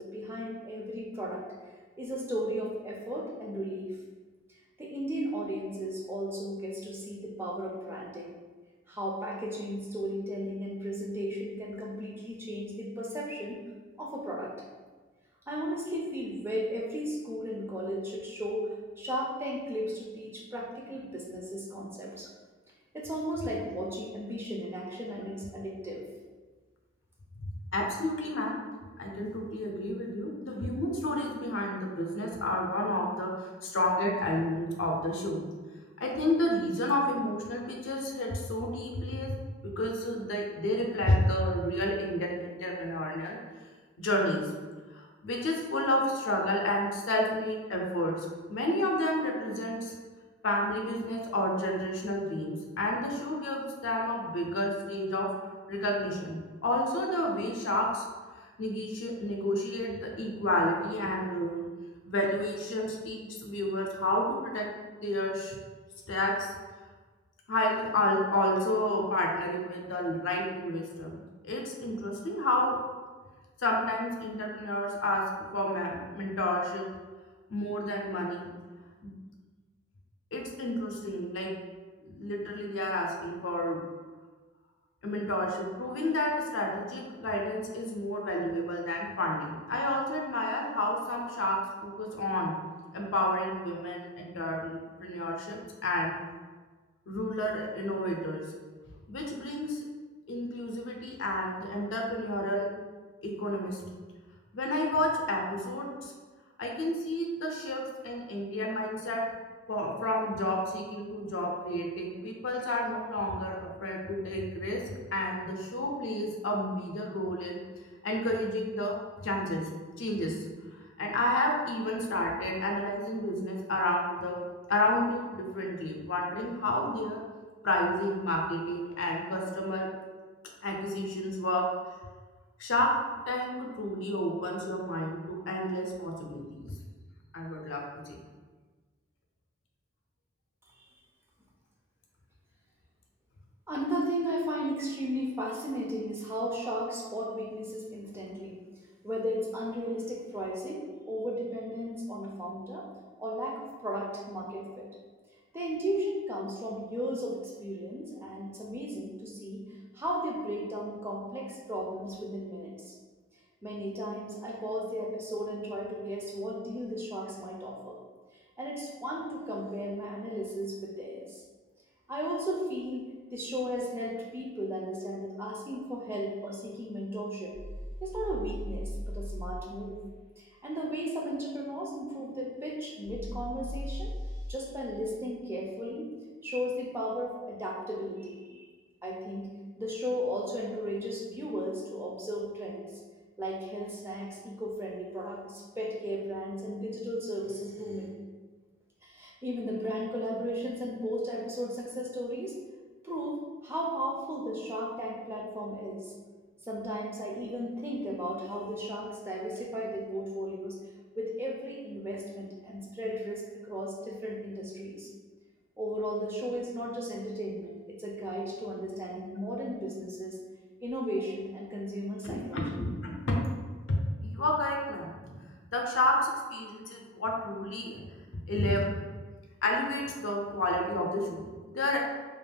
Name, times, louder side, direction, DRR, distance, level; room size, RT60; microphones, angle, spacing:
voice 1, 0.0-1.4 2.0-3.9 4.8-8.4 8.9-13.6 14.0-14.5 15.5-18.7 19.0-22.3 22.9-26.0 143.7-148.6 149.0-152.9 153.2-154.9 155.5-163.0 163.6-168.0 168.6-171.4 172.1-173.0 173.3-177.5 178.0-180.0 180.4-184.1 184.5-186.1 186.4-188.6 189.0-189.5 189.8-192.8 193.4-198.1 199.0-202.5 203.0-206.1 206.6-210.8 211.2-215.1 215.8-220.3 220.8-222.6, equal, 10° right, -3 dB, 0.4 m, -35 dB
voice 2, 27.4-28.6 29.0-35.4 36.0-43.4 44.0-44.5 44.9-49.9 50.4-55.3 55.7-58.1 58.4-61.6 62.0-64.7 65.0-65.6 66.1-66.5 67.5-72.8 73.6-75.2 75.5-76.9 77.5-78.5 79.0-79.1 80.3-81.5 82.0-83.8 85.0-92.5 92.9-96.1 97.1-98.4 99.1-99.8 100.3-102.7 103.2-104.0 104.5-106.1 106.6-109.2 109.7-114.8 115.1-117.6 118.0-119.6 120.0-120.4 121.0-127.2 127.6-129.9 130.6-131.7 132.6-132.9 133.3-136.7 137.3-138.2 222.2-223.4 223.9-225.4 225.7-228.1 228.5-229.0 229.6-231.4 231.7-232.0, left 1 dB, 75° left, 1 dB, 0.5 m, -31 dB
sound 1, 177.5-179.6 183.0-184.5, equal, 60° right, 0.9 m, -37 dB
2.4 x 2.2 x 3.3 m, 1.4 s
head